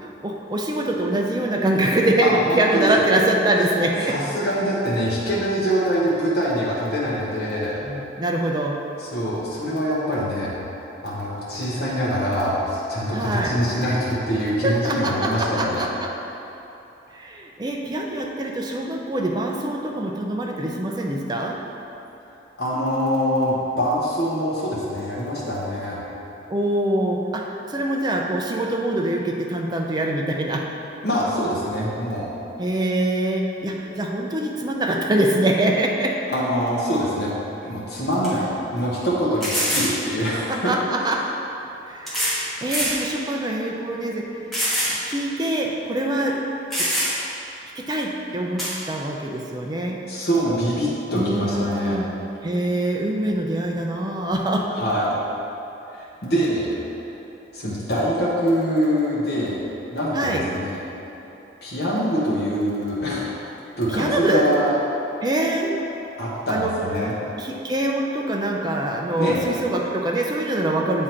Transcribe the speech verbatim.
おお仕事と同じような感覚でピアノ習ってらっしゃったんですね。さすがにだってね、弾けない状態で舞台には立てないので、なるほど。そう、それはやっぱりね、あの、小さいながら、ちゃんとはい。形にしないとっていう気持ちにもなりましたね。え、ピアノやってると小学校で伴奏とかも頼まれたりしませんでした？あの、伴奏もそうですね、やりましたね。おお、あ、それもじゃあ、こう仕事モードで受けて淡々とやるみたいな。まあ、そうですね、もう、へえ、いや、じゃあほんとにつまんなかったんですね。あの、そうですね、もうつまんない、もう一言に尽きるっていう。ええ、でもショパンのエレポロネーゼ聞いて、これは、え、弾きたいって思ったわけですよね。そう、ビビッうときましたーん。ね。へえ、運命の出会いだな。はい。で、その大学で、なんとはい。ですね、ピアノ部という部ピアノ部？活がへえ。あったんであの、すね。き軽音とかなんか、あの、吹奏ね。楽とかね、そういうのなら分かるん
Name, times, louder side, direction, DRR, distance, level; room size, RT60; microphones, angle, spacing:
voice 1, 0.0-4.2 7.8-8.8 13.1-13.6 14.6-16.1 17.1-21.6 26.5-30.7 32.6-36.2 40.5-41.3 41.9-44.5 44.9-46.4 46.8-46.9 47.8-50.0 51.1-52.0 52.4-54.7 60.1-60.4 63.9-64.4 65.2-65.7 66.5-66.7 67.4-71.0, right 1 dB, 20° right, 0 dB, 0.5 m, -24 dB
voice 2, 2.2-3.1 4.0-7.8 9.0-15.9 22.6-26.0 31.0-32.3 36.3-37.3 37.7-40.7 50.1-52.0 54.7-55.1 55.9-56.7 57.5-59.6 59.9-60.8 61.6-63.3 63.8-64.8 66.2-67.2 69.2-69.4, equal, 55° left, -8 dB, 1.0 m, -24 dB
sound 1, 37.6-37.7 38.2-38.3 39.4-39.9 41.1-41.2 42.1-42.4 42.7-43.0 43.5-43.6 44.5-45.0 45.3-45.4 46.3-46.4 46.7-47.3 48.6-48.8, equal, ahead, 1.4 m, -24 dB
7.7 x 3.8 x 4.4 m, 3.0 s
head